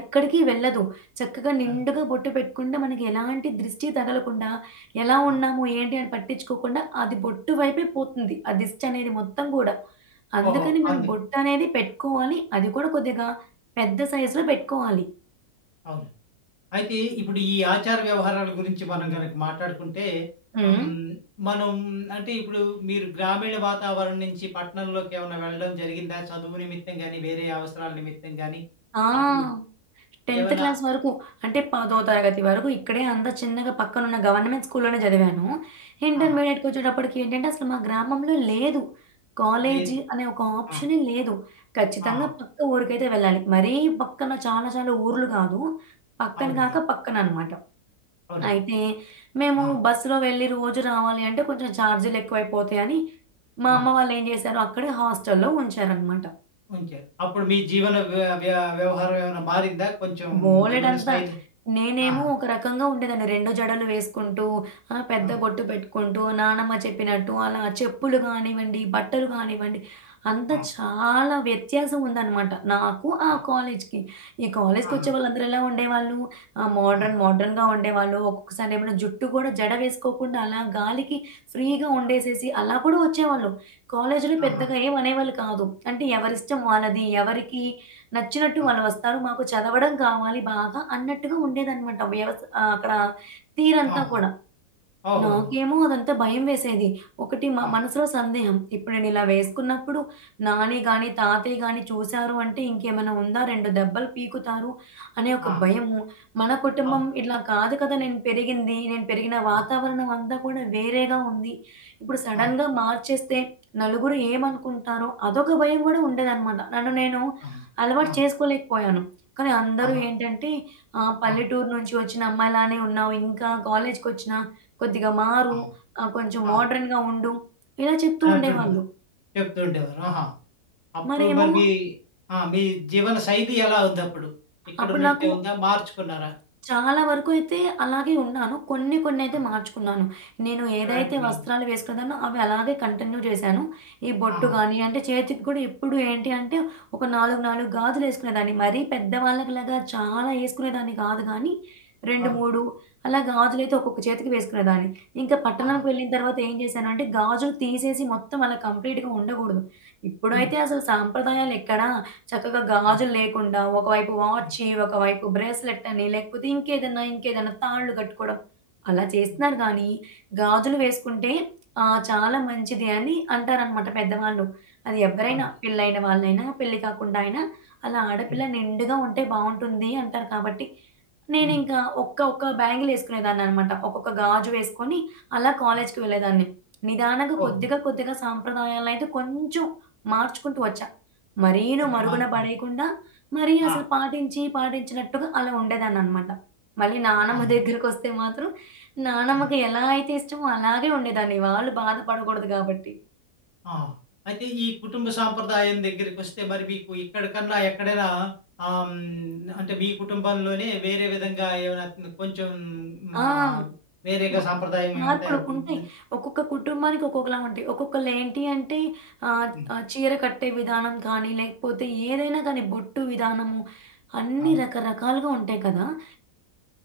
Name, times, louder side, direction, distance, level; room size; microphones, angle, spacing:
voice 1, 0.0-9.8 10.3-13.4 13.8-15.1 20.5-21.0 28.9-29.7 30.3-38.9 39.4-41.4 41.7-42.3 42.6-45.8 46.2-47.6 48.4-53.1 53.6-56.3 60.3-61.2 61.7-83.6 83.9-94.3 95.2-106.1 106.3-113.5 113.7-117.3 117.8-119.1 119.4-124.5 124.8-125.7 126.0-127.4 127.8-128.9 131.0-131.6 134.8-135.4 136.6-152.7 153.0-159.6 160.0-168.4 168.8-171.5 171.8-174.5 174.8-177.5 177.8-180.7 181.3-186.5 186.8-189.7 190.0-190.9 191.4-193.0 193.3-196.4 196.8-203.0 213.1-213.6 214.3-214.4 214.9-226.2, right 4 dB, 55° right, 1.3 m, -24 dB
voice 2, 10.4-11.1 15.8-16.1 16.7-20.3 20.6-28.6 29.3-29.5 30.3-30.7 31.9-32.0 36.1-36.4 39.6-39.9 40.7-40.8 42.0-42.3 46.4-46.6 48.3-48.5 49.6-49.7 53.7-53.8 56.7-61.3 62.0-62.3 65.2-65.3 70.5-70.6 74.8-75.1 76.9-77.1 84.4-84.7 93.8-94.0 95.0-95.5 97.6-97.7 105.4-105.6 106.8-107.0 112.3-112.5 117.4-117.6 118.0-118.2 119.8-120.0 121.2-121.4 125.5-125.7 126.4-126.6 128.2-128.7 129.3-130.3 130.9-131.9 132.3-134.3 134.8-136.3 140.8-141.4 144.3-144.5 152.2-152.4 155.6-155.7 160.3-160.5 162.9-163.0 164.4-164.5 175.2-175.4 178.3-178.4 181.4-181.6 187.4-187.6 191.9-192.4 193.6-193.8 197.3-197.5 199.3-199.4 203.6-203.9 204.3-208.3 208.6-213.7 214.0-215.8 219.5-219.7 224.4-224.6, left 3 dB, 55° left, 2.6 m, -26 dB
7.6 x 5.7 x 3.5 m
omnidirectional pair, 1.7 m